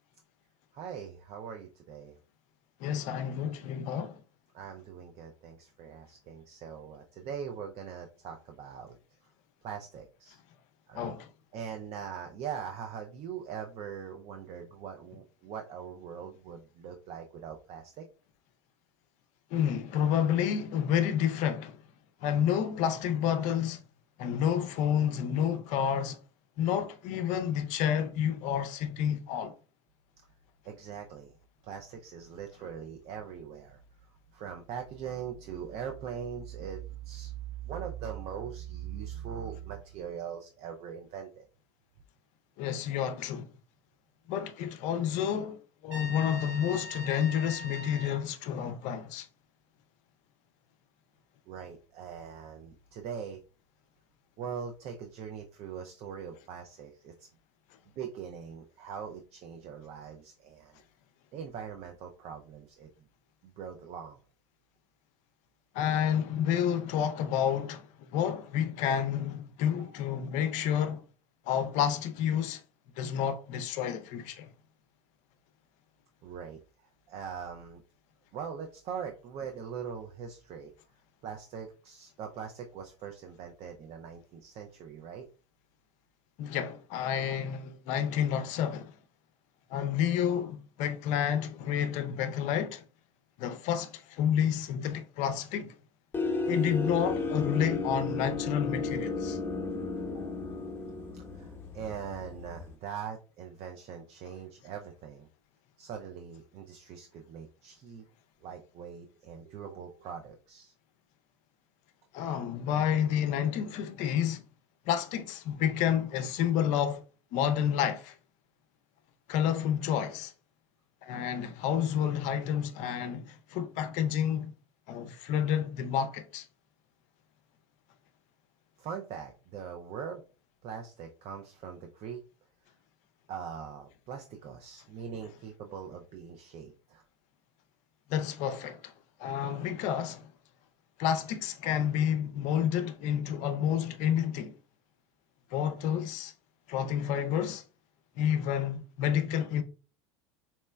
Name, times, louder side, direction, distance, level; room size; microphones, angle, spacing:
voice 1, 0.7-2.2 4.5-9.0 9.6-10.4 10.9-11.1 11.5-18.1 30.6-31.4 31.6-33.8 34.3-41.5 51.5-53.4 54.4-57.3 58.0-60.8 61.3-62.9 63.4-64.2 69.7-70.0 76.2-77.8 78.3-80.7 81.2-85.2 100.0-100.5 101.1-105.3 105.8-108.0 108.4-110.7 125.9-126.1 128.8-130.2 130.6-132.2 133.3-137.0, right 7 dB, 40° right, 0.4 m, -41 dB
voice 2, 2.8-4.2 10.9-11.3 19.5-21.8 22.2-23.8 24.2-26.2 26.6-29.5 42.6-43.5 44.3-45.6 45.8-49.3 65.7-71.0 71.5-72.6 73.0-74.5 86.4-88.9 89.7-92.8 93.4-95.7 96.5-99.4 112.1-114.4 114.9-117.0 117.3-118.2 119.3-120.3 121.0-124.5 124.9-126.5 138.1-138.9 139.2-140.2 141.0-144.5 145.5-146.3 146.7-147.6 148.2-149.6, left 9 dB, 50° left, 0.5 m, -30 dB
Trumpet, 45.9-48.2, left 2 dB, 85° right, 1.1 m, -41 dB
sound 1, 96.1-102.7, left 3 dB, 15° left, 0.8 m, -34 dB
4.2 x 2.1 x 2.2 m
hypercardioid pair, 85°, 16 cm